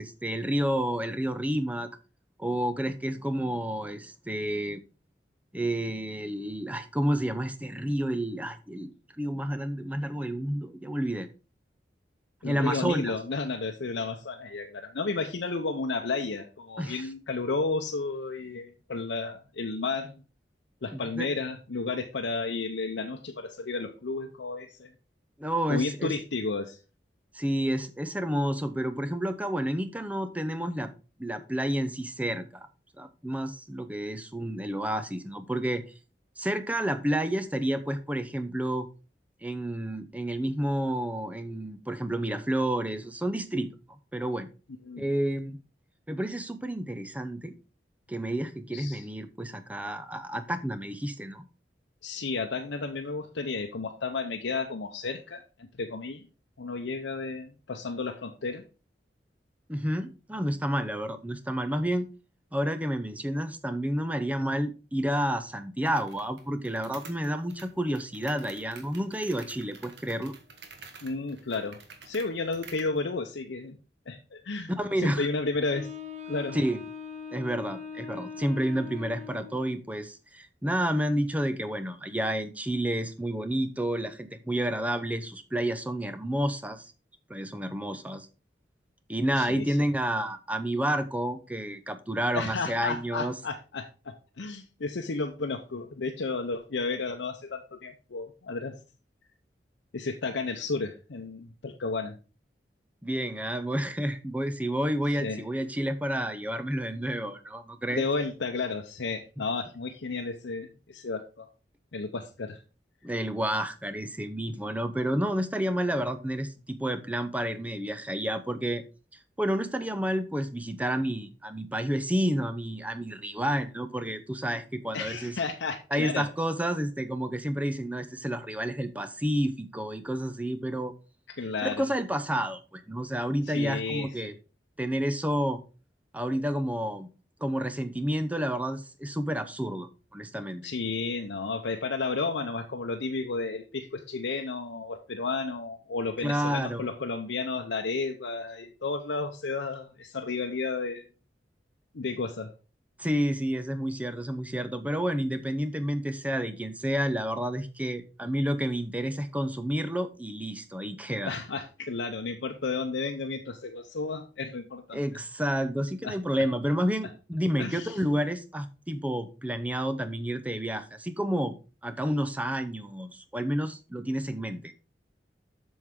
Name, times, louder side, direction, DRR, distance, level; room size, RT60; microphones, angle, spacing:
voice 1, 0.0-1.9 2.4-4.8 5.5-8.9 9.2-11.3 12.4-13.1 16.8-17.1 20.9-21.3 25.4-26.1 27.3-30.9 31.2-32.7 33.0-35.8 36.4-38.9 39.4-44.5 45.0-45.6 46.1-47.5 48.1-51.4 59.7-62.1 62.5-70.3 74.7-75.3 76.5-76.8 77.3-86.9 87.3-88.3 89.1-93.3 103.0-108.0 113.0-118.8 119.4-125.3 125.9-130.9 131.6-134.3 134.8-135.6 136.1-137.1 137.4-140.6 146.2-146.9 153.0-161.3 164.9-171.5 171.8-174.6, equal, 10° right, 10 dB, 0.6 m, -30 dB
voice 2, 12.4-20.2 20.8-24.9 25.7-26.8 44.9-45.1 48.7-49.0 52.0-56.3 56.6-58.6 71.0-71.8 72.0-73.8 74.1-74.7 75.0-75.9 76.3-76.6 89.4-89.8 92.3-98.8 99.9-102.2 105.2-105.4 107.9-111.5 111.9-112.6 124.9-126.3 131.3-131.8 133.4-134.3 140.6-151.0 151.9-152.5 161.2-165.2 166.0-166.2 167.6-168.0, left 3 dB, 85° left, 3 dB, 0.7 m, -32 dB
sound 1, 65.9-73.0, right 4 dB, 75° right, 1.3 m, -50 dB
Wind instrument woodwind instrument, 75.7-79.8, left 6 dB, 35° right, 1.7 m, -41 dB
7.7 x 6.4 x 3.6 m, 0.34 s
head